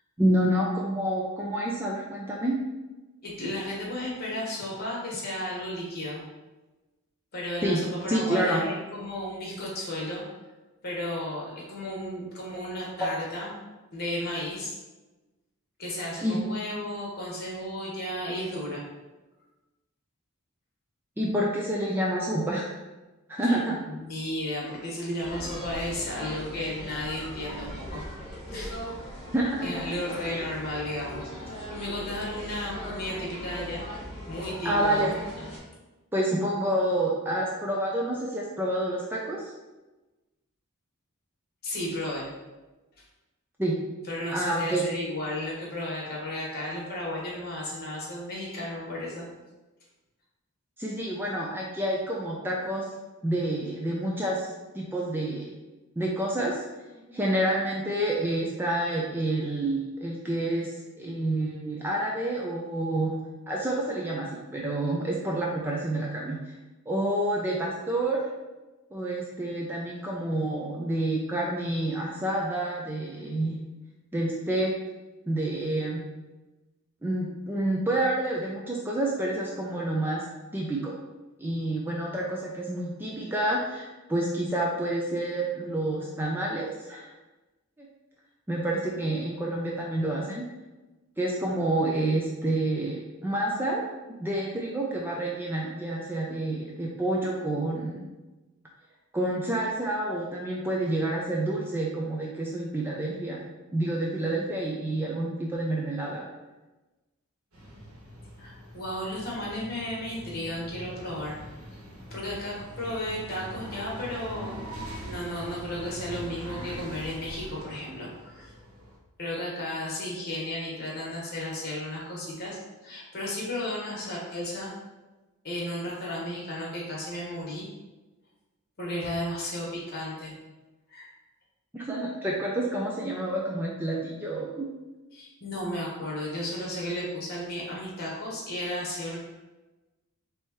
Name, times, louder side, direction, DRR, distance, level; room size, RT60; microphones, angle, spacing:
voice 1, 0.2-2.6 7.6-7.8 8.1-8.6 16.2-16.4 21.2-22.7 23.3-23.8 29.3-29.7 30.3-30.4 34.6-35.1 36.1-39.4 43.6-43.8 44.3-44.9 50.8-52.9 53.2-54.5 54.7-55.5 56.0-56.6 57.1-60.7 61.0-63.2 63.5-66.4 66.9-68.2 68.9-73.6 74.1-74.7 75.3-76.0 77.0-80.2 80.5-80.9 81.4-87.1 88.5-90.4 91.2-93.8 94.2-98.1 99.1-103.4 103.7-106.2 131.7-134.7, right 1 dB, 10° right, -3 dB, 0.4 m, -28 dB
voice 2, 3.2-6.2 7.3-10.2 10.8-13.6 13.9-14.7 15.8-18.8 23.4-23.6 23.9-28.0 28.5-28.7 29.6-31.2 31.7-33.8 34.2-35.1 41.6-42.3 43.0-43.1 44.0-49.3 108.4-111.4 112.1-114.6 115.0-118.5 119.2-124.7 125.4-127.7 128.8-130.3 130.9-131.1 135.1-139.2, left 1 dB, 45° left, -4 dB, 1.3 m, -34 dB
sound 1, 25.2-35.6, equal, 25° left, 1.4 m, -39 dB
Trainstation starting train, 107.5-119.0, equal, 75° right, 1.3 m, -43 dB
4.5 x 3.4 x 3.0 m, 1.1 s
head